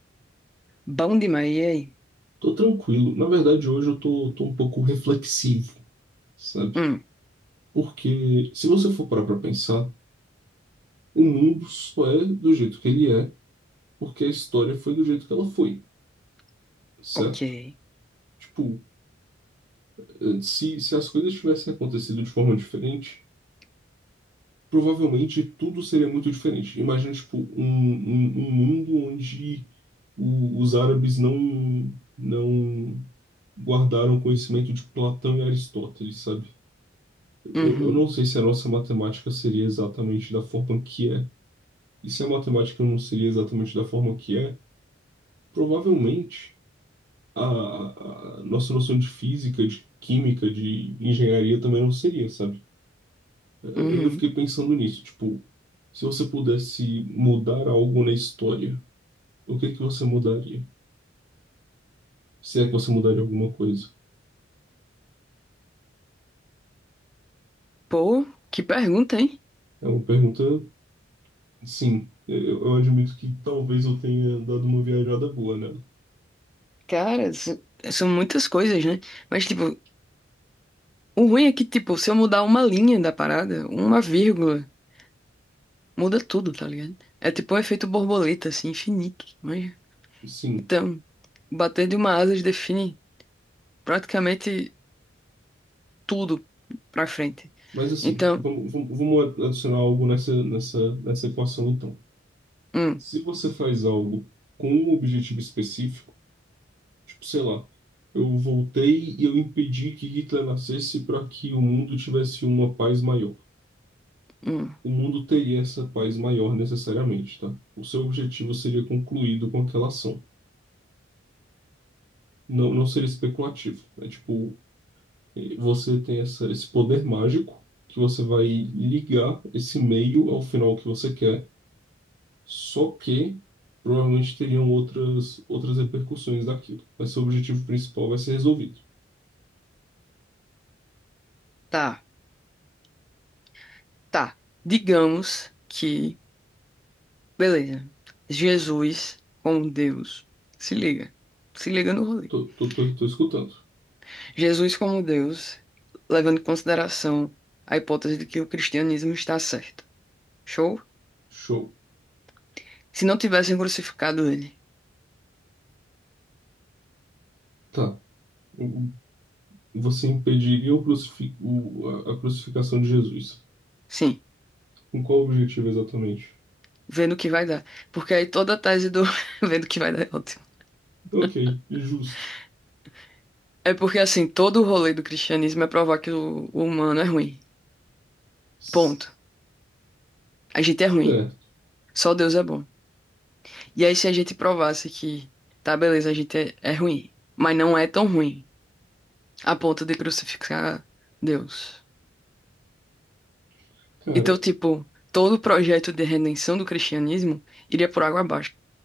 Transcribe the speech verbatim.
Bom demais, e aí? Tô tranquilo. Na verdade, hoje eu tô, tô um pouco reflexivo, sabe? Hum, Porque se você for parar pra pensar, o mundo só é do jeito que ele é, porque a história foi do jeito que ela foi, ok. certo? Tipo, eh, se, se as coisas tivessem acontecido de forma diferente, provavelmente tudo seria muito diferente. Imagina, tipo, um, um, um mundo onde o- os árabes não, não guardaram conhecimento de Platão e Aristóteles, sabe? Eu, eu Uhum. não sei se a nossa matemática seria exatamente da forma que é. E se a matemática não seria exatamente da forma que é, provavelmente a, a- a nossa noção de física, de química, de engenharia também não seria, sabe? Eh, Eu Uhum. fiquei pensando nisso, tipo, se você pudesse mudar algo na história, o que que você mudaria? Se é que você mudaria alguma coisa. Pô, que pergunta, hein? É uma pergunta, sim, eu, eu admito que talvez eu tenha dado uma viajada boa nela. Cara, s- são muitas coisas, né? Mas, tipo, o ruim é que, tipo, se eu mudar uma linha da parada, uma vírgula, muda tudo, tá ligado? É tipo um efeito borboleta, assim, infinito. Mas, Sim. então, bater de uma asa define praticamente tudo pra frente. Mas assim, Então, vamos, vamos vamos adicionar algo nessa, nessa, nessa equação então. hum, Se você faz algo com um objetivo específico, tipo, sei lá, eu voltei e eu impedi que Hitler nascesse para que o mundo tivesse uma paz maior. hum, O mundo teria essa paz maior necessariamente, tá? O seu objetivo seria concluído com aquela ação. Não, não seria especulativo. É tipo, eh, você tem essa, esse poder mágico que você vai ligar esse meio ao final que você quer. Só que provavelmente teriam outras, outras repercussões daquilo. Mas seu objetivo principal vai ser resolvido. tá, tá. Digamos que, beleza, Jesus como Deus. Se liga. Se liga no rolê. Tô, tô, tô, tô escutando. Jesus como Deus, levando em consideração a hipótese de que o cristianismo está certo. Show? Show. Se não tivessem crucificado ele. Tá. O- Você impediria o crucifi- o- a, a crucificação de Jesus. Sim, Com qual objetivo exatamente? vendo o que vai dar. Porque aí toda a tese do vendo o que vai dar é ótimo. Ok, justo. É porque assim, todo o rolê do cristianismo é provar que o, o humano é ruim. S- Ponto. A gente é ruim. Certo. Só Deus é bom. E aí se a gente provasse que, tá, beleza, a gente é, é ruim, mas não é tão ruim a ponto de crucificar Deus. Então, Cara, tipo, todo o projeto de redenção do cristianismo iria por água abaixo.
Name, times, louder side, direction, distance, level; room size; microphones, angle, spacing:
voice 1, 0.9-1.9 6.7-7.0 17.4-17.6 37.5-38.0 53.8-54.2 67.9-68.3 68.5-69.4 76.9-79.7 81.2-84.7 86.0-86.9 87.2-89.1 89.4-89.7 90.7-91.0 91.5-92.9 93.9-94.7 96.1-96.4 97.0-97.3 98.0-98.4 102.7-103.0 114.4-114.7 141.7-142.0 144.1-144.3 144.6-146.1 147.4-147.9 148.3-149.1 149.4-150.2 150.6-151.1 151.6-152.3 154.1-155.6 156.1-157.3 157.7-159.7 160.5-160.8 162.9-164.5 173.9-174.2 176.9-180.3 182.1-182.4 183.6-187.4 188.7-189.1 190.5-191.1 192.0-192.7 193.4-195.3 195.7-197.1 197.4-198.4 199.4-200.8 201.2-201.8 204.2-204.8 205.1-207.4 207.7-208.5, equal, ahead, 0.3 m, -22 dB
voice 2, 2.4-5.7 6.4-6.8 7.7-9.9 11.1-13.3 14.0-15.8 17.0-17.4 18.6-18.8 20.2-23.2 24.7-29.6 30.2-33.1 33.6-36.5 37.4-41.3 42.0-44.6 45.5-46.5 47.4-52.6 53.6-55.4 55.9-58.8 59.5-60.7 62.4-63.9 69.8-70.7 71.6-75.8 90.2-90.7 97.7-102.0 103.0-104.3 104.6-106.0 107.2-107.6 108.1-113.4 114.8-120.2 122.5-124.6 125.4-127.6 127.9-131.4 132.5-133.4 133.8-138.7 152.3-153.6 161.3-161.7 167.7-168.0 168.6-169.0 169.7-173.4 174.9-176.3 181.1-182.3 188.6-188.9 191.0-191.3 204.1-204.4, equal, 55° right, 0.7 m, -24 dB
2.7 x 2.3 x 3.0 m
head